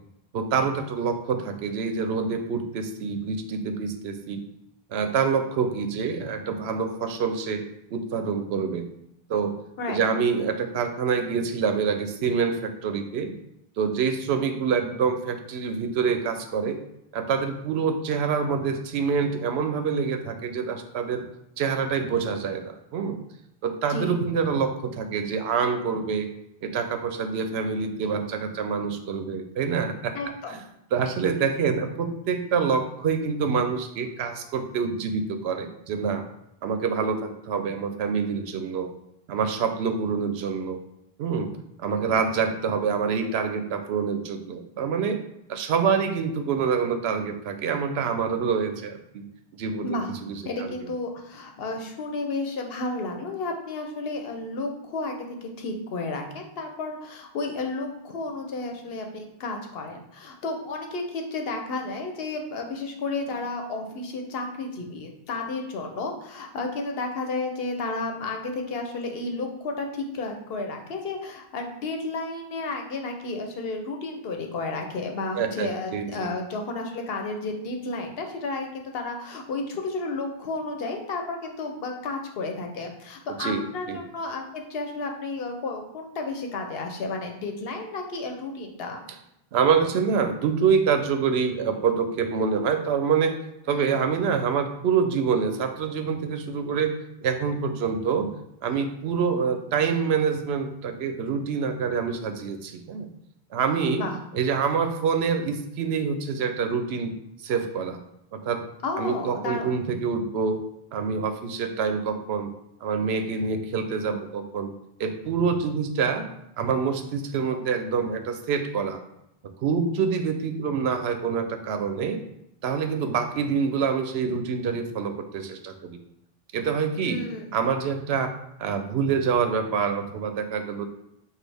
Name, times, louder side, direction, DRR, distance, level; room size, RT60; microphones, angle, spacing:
voice 1, 0.3-4.4 4.9-7.6 7.9-8.9 9.3-9.5 9.9-13.3 13.8-16.8 17.1-21.3 21.6-23.2 23.6-26.3 26.6-30.1 30.5-30.6 30.9-36.2 36.6-38.9 39.3-40.8 41.2-41.5 41.8-45.2 45.5-49.2 49.5-50.7 75.3-76.3 83.4-83.6 83.9-84.0 89.5-93.3 93.7-96.9 97.2-98.3 98.6-103.1 103.5-104.0 104.3-107.1 107.4-108.0 108.3-108.6 109.0-110.6 110.9-112.5 112.8-114.7 115.0-116.3 116.6-119.0 119.6-122.2 122.6-126.0 126.5-127.2 127.5-128.3 128.6-130.9, right 6 dB, 90° right, 7 dB, 0.8 m, -26 dB
voice 2, 30.1-30.6 49.8-50.1 50.4-89.0 93.7-93.9 104.0-104.2 108.8-109.7 127.0-127.5, left 3 dB, 70° left, 3 dB, 0.9 m, -32 dB
6.1 x 2.4 x 3.3 m, 0.82 s
omnidirectional pair, 1.0 m